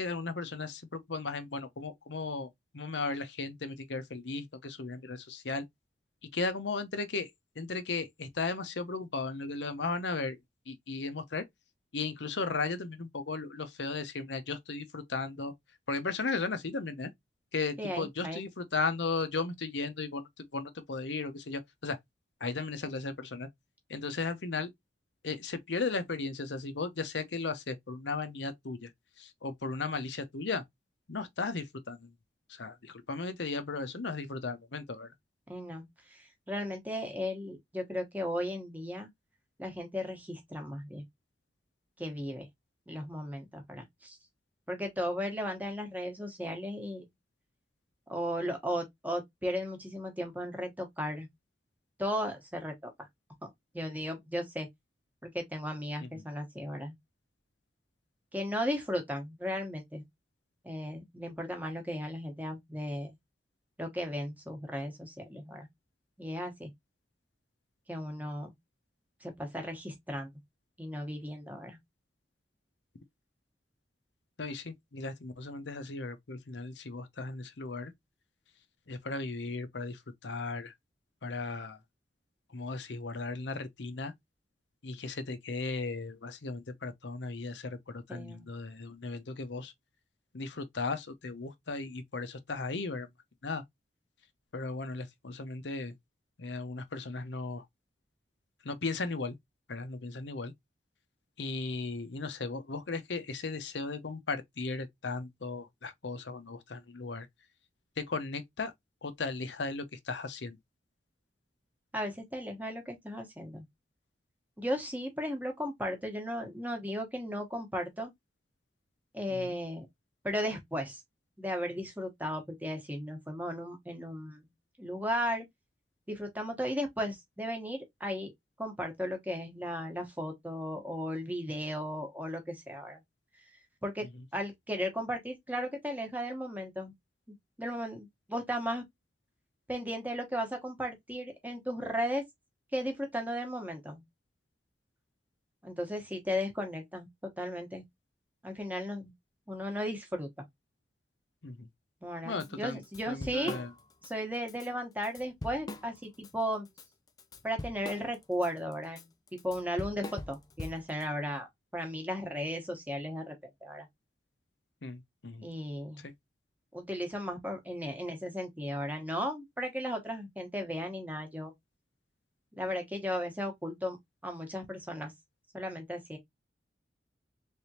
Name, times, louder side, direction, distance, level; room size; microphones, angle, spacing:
voice 1, 0.0-2.5 2.7-5.6 6.3-7.3 7.6-10.4 10.7-11.4 11.9-15.5 15.9-17.1 17.5-22.0 22.4-23.5 23.9-24.7 25.2-28.9 29.2-30.6 31.1-32.0 32.5-35.1 74.4-77.9 78.9-80.7 81.2-81.8 82.5-84.1 84.8-89.7 90.3-93.1 93.4-93.6 94.5-95.9 96.4-97.6 98.6-99.4 99.7-100.5 101.4-107.3 108.0-108.7 109.0-110.6 119.3-119.6 151.4-151.7 152.3-152.8 153.1-153.7 164.8-165.5 166.0-166.1, left 3 dB, 80° left, 0.8 m, -36 dB
voice 2, 17.8-18.4 35.5-39.1 39.6-41.1 42.0-42.5 42.9-44.2 44.7-47.0 48.1-51.3 52.0-52.9 53.4-54.7 55.2-56.9 58.3-60.0 60.6-63.1 63.8-65.7 66.2-66.7 67.9-68.5 69.2-70.3 70.8-71.8 88.1-88.5 111.9-113.6 114.6-118.1 119.1-119.9 120.2-121.0 121.4-124.4 124.8-125.4 126.1-128.3 128.6-133.0 133.8-134.1 134.3-136.9 137.6-138.8 139.7-142.2 142.7-144.0 145.6-147.8 148.4-149.1 149.5-150.3 152.0-153.7 154.0-156.7 157.4-159.1 159.3-161.5 161.7-163.3 163.6-163.9 165.4-166.0 166.7-171.5 172.6-174.0 174.2-175.1 175.5-176.2, equal, 10° right, 1.0 m, -36 dB
Drum kit / Drum, 152.4-152.5 152.8-154.1 154.5-154.7 155.0-156.3 156.7-161.0, left 2 dB, 20° left, 0.4 m, -42 dB
3.6 x 3.5 x 2.8 m
head